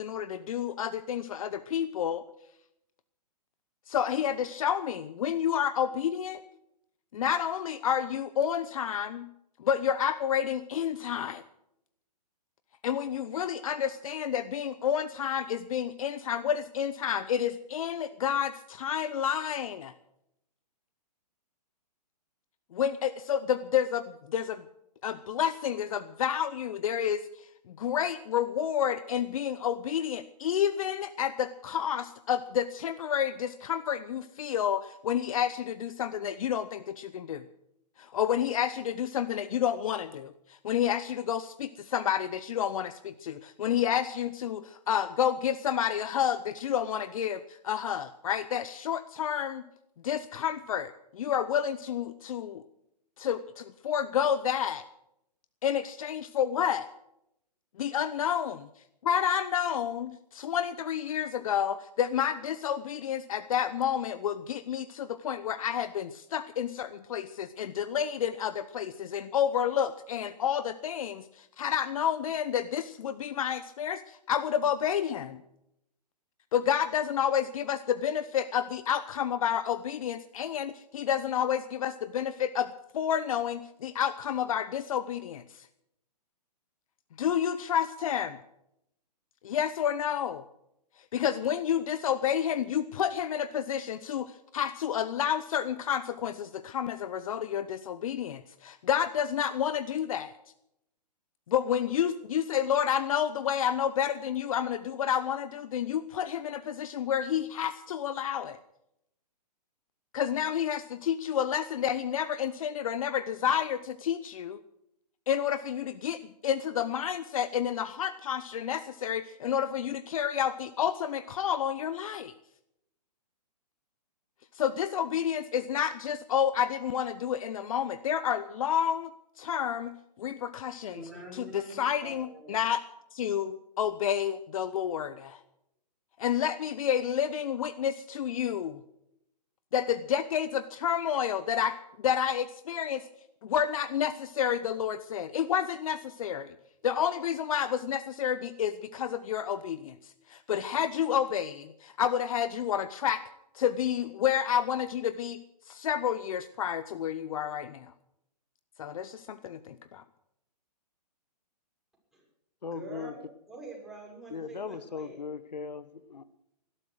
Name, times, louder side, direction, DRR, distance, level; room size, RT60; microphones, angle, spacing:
voice 1, 0.0-2.2 3.9-6.4 7.1-9.3 9.6-11.4 12.8-19.9 22.7-24.6 25.0-27.2 27.7-37.4 38.0-49.6 50.0-52.6 53.2-54.8 55.6-56.9 57.8-58.7 59.0-75.4 76.5-82.7 82.9-85.7 87.2-88.4 89.4-90.4 91.1-100.3 101.5-108.6 110.1-114.6 115.3-122.3 124.5-129.1 129.4-129.9 130.2-131.0 131.3-132.8 133.1-135.4 136.2-138.8 139.7-143.0 143.4-146.5 146.8-153.2 153.5-155.4 155.7-157.9 158.8-160.0, left 9 dB, 55° left, 14 dB, 0.9 m, -30 dB
voice 2, 130.9-132.6 162.1-162.2 162.7-165.2, right 2 dB, ahead, -3 dB, 6.1 m, -45 dB
voice 3, 162.6-163.1 164.3-166.2, left 5 dB, 80° left, 14 dB, 1.2 m, -38 dB
18.5 x 12.5 x 6.4 m, 0.79 s
hypercardioid pair, 130°, 21 cm